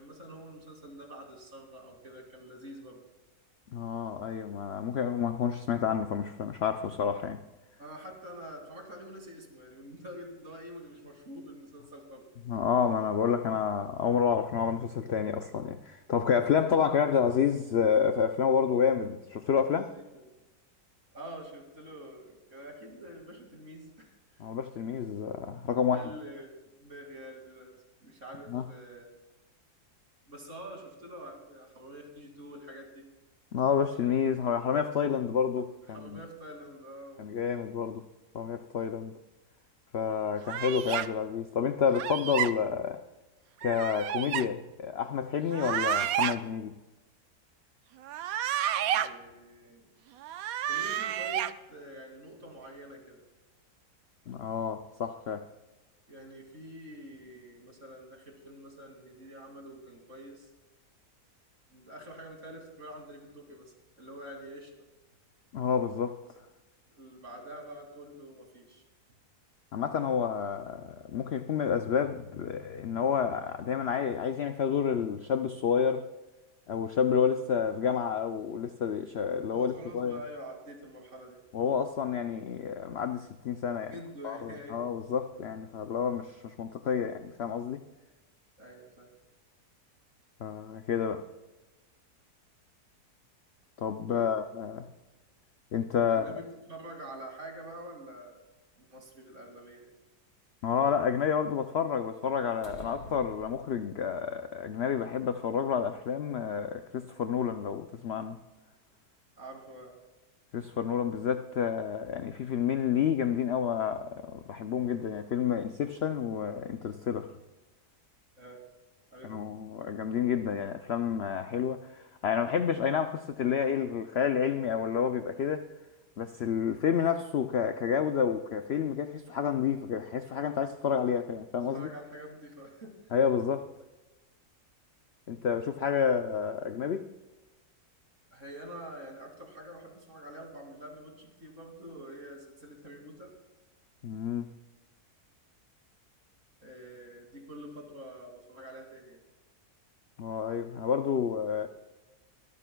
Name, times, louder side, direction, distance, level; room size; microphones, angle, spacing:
voice 1, 0.0-3.0 7.8-12.2 19.7-20.2 21.1-24.4 25.9-27.7 28.0-29.2 30.3-33.1 35.9-37.6 48.9-49.9 50.7-53.2 56.1-60.5 61.7-64.9 66.9-68.8 79.5-81.4 83.8-84.8 88.6-89.1 94.0-94.6 94.9-95.1 96.1-98.4 98.8-99.9 109.4-110.0 118.4-118.6 119.1-119.4 131.7-133.1 138.3-143.4 146.6-149.2, equal, 50° right, 2.8 m, -46 dB
voice 2, 3.7-7.4 12.5-19.9 24.4-26.1 28.5-28.7 33.5-36.2 37.2-38.0 38.3-39.2 39.9-43.0 43.6-46.7 54.3-55.5 65.5-66.2 69.7-76.1 76.7-80.2 81.5-83.9 84.2-87.8 90.4-91.3 93.8-94.9 95.7-96.4 100.6-108.4 110.5-117.3 119.2-125.7 126.2-131.9 133.1-133.7 135.3-137.1 144.0-144.5 150.2-151.7, left 7 dB, 65° left, 0.6 m, -29 dB
Karate chop fighting sounds, 40.5-41.1 41.9-42.5 43.6-44.4 45.5-46.3 48.0-49.1 50.2-51.5, right 11 dB, 70° right, 1.0 m, -30 dB
sound 1, 102.6-104.2, left 2 dB, 90° left, 2.5 m, -47 dB
23.0 x 13.5 x 2.3 m
omnidirectional pair, 1.7 m